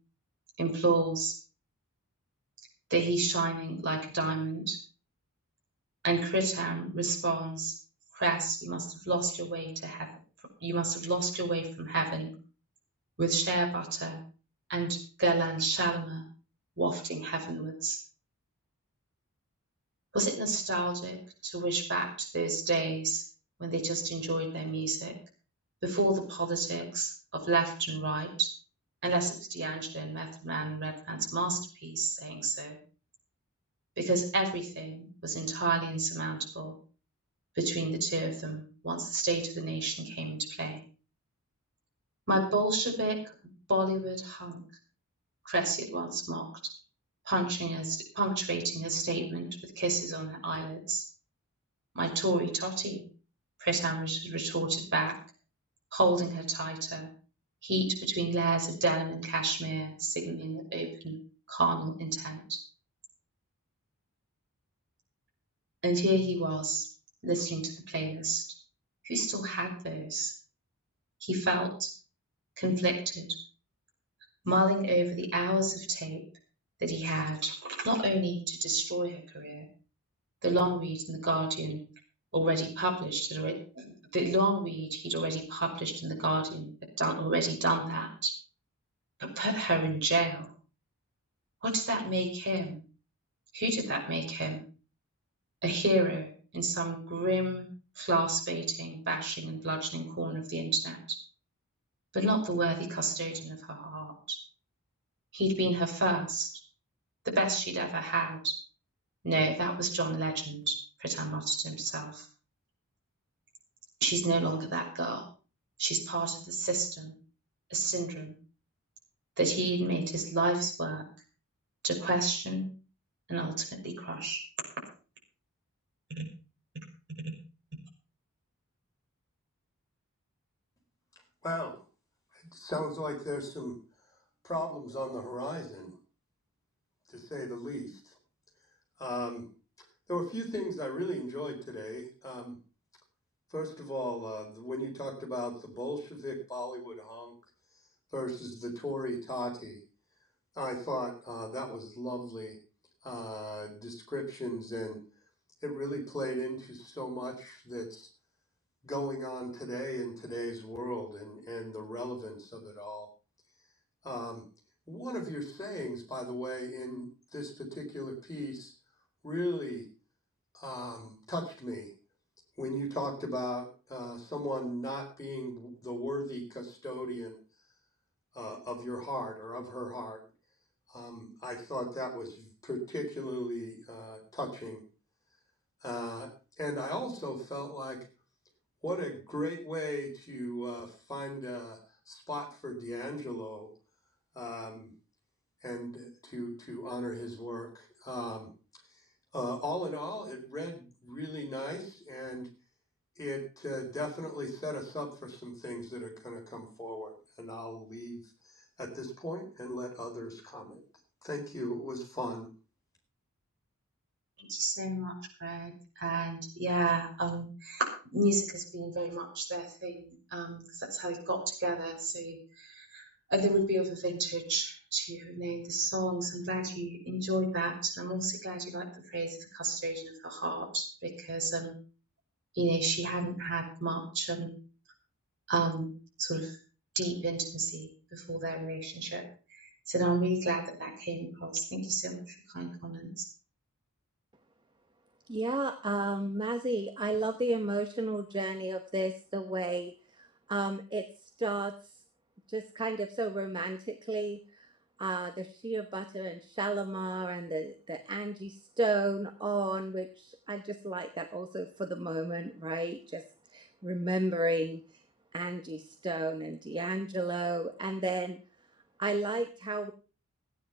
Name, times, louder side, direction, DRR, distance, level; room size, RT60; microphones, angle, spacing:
voice 1, 0.6-1.3 2.9-4.8 6.0-7.7 8.1-10.1 10.6-12.3 13.2-14.2 14.7-16.2 16.8-18.0 20.1-21.2 21.4-23.2 23.6-25.1 25.8-28.5 29.0-32.8 34.0-36.7 37.6-40.8 42.3-43.2 43.7-44.6 45.4-46.4 47.3-49.5 49.8-51.0 51.9-53.0 53.6-55.1 55.9-57.1 57.6-61.2 61.5-62.6 65.8-66.9 67.2-68.4 69.0-70.3 71.2-71.9 72.6-73.3 74.4-76.2 76.8-79.6 80.4-81.8 82.3-86.7 87.0-88.3 89.4-90.5 91.6-92.8 93.5-94.6 95.6-97.6 98.0-101.2 102.1-104.4 105.3-106.5 107.2-108.5 109.2-110.7 111.0-112.2 114.0-115.2 115.8-117.1 117.7-118.3 119.4-121.0 121.8-122.6 123.3-124.4 126.1-126.3 126.7-126.8 127.2-127.3 214.5-215.1 215.4-215.7 216.0-223.0 223.3-231.7 232.5-234.5 235.5-235.9 236.2-236.6 236.9-239.2 239.6-243.3, right 2 dB, 55° right, 1 dB, 6.0 m, -31 dB
voice 2, 131.4-131.8 132.3-133.8 134.4-136.0 137.1-138.1 139.0-139.5 140.1-142.6 143.5-147.3 148.1-149.8 150.5-152.6 153.0-155.0 155.6-158.1 158.8-163.1 164.0-164.4 164.9-168.7 169.2-169.9 170.5-171.9 172.6-177.4 178.3-180.2 180.9-184.8 185.8-186.3 186.6-188.0 188.8-191.8 192.1-193.7 194.3-194.9 195.6-198.5 199.3-202.5 203.2-210.8 211.2-212.5, equal, 15° left, 0 dB, 4.6 m, -37 dB
voice 3, 245.3-251.1 251.4-251.9 252.5-254.7 255.0-263.2 263.5-264.8 265.3-268.4 269.0-269.9, right 2 dB, 20° right, 8 dB, 0.9 m, -33 dB
15.5 x 10.0 x 5.8 m, 0.36 s
head